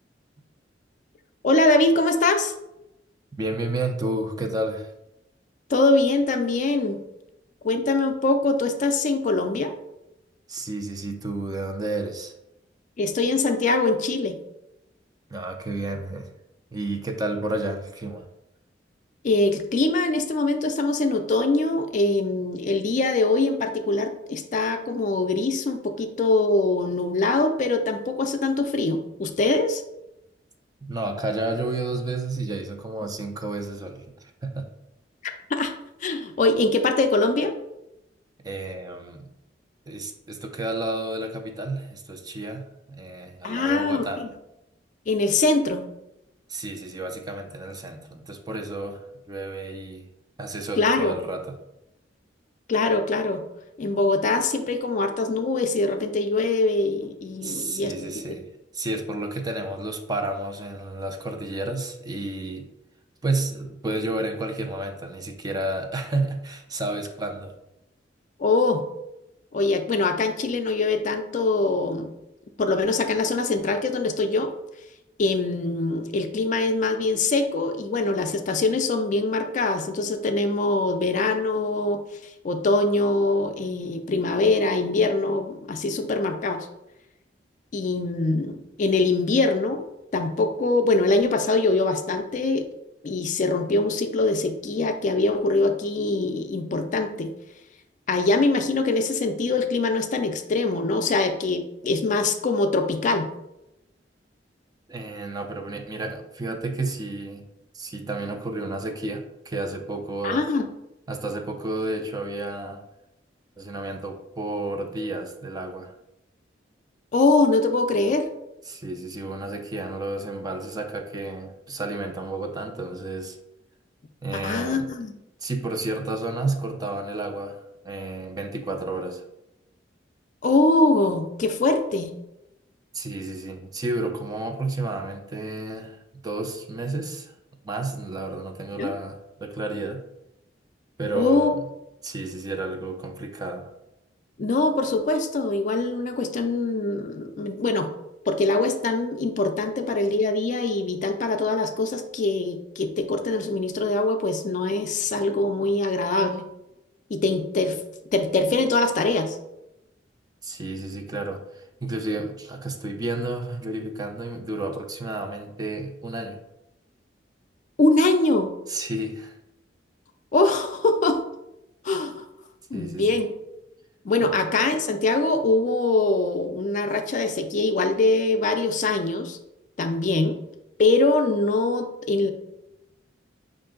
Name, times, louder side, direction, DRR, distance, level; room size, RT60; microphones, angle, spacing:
voice 1, 1.4-2.5 5.7-7.0 7.6-9.7 13.0-14.4 19.2-29.8 35.2-35.7 36.0-37.5 43.4-44.3 45.1-45.8 50.8-51.1 52.7-53.4 53.8-58.2 68.4-68.8 69.5-72.1 72.6-74.5 75.2-82.0 82.4-86.7 87.7-92.6 93.0-97.3 98.1-103.3 110.2-110.6 117.1-118.3 124.3-125.1 130.4-132.1 138.8-139.0 141.1-141.5 144.4-147.9 148.3-156.4 157.1-157.8 158.1-159.4 167.8-168.5 170.3-171.2 171.8-172.2 172.7-173.3 174.0-179.4 179.8-180.4 180.8-182.3, left 3 dB, 45° left, 7 dB, 0.4 m, -23 dB
voice 2, 3.4-4.9 10.5-12.3 15.3-16.3 16.7-18.3 30.8-34.1 34.4-34.7 38.4-39.3 39.9-44.2 46.5-50.1 50.4-51.6 57.4-58.5 58.7-62.7 63.2-67.5 104.9-107.4 107.7-110.4 111.1-112.9 113.6-116.0 118.7-123.4 124.2-124.9 125.4-127.6 127.8-129.2 132.9-136.0 136.2-137.3 137.6-140.0 141.0-141.7 142.0-143.7 160.4-166.4 168.7-169.4 172.7-173.2 174.2-174.3, right 2 dB, 20° right, 5 dB, 0.4 m, -31 dB
5.4 x 2.6 x 3.7 m, 0.88 s
head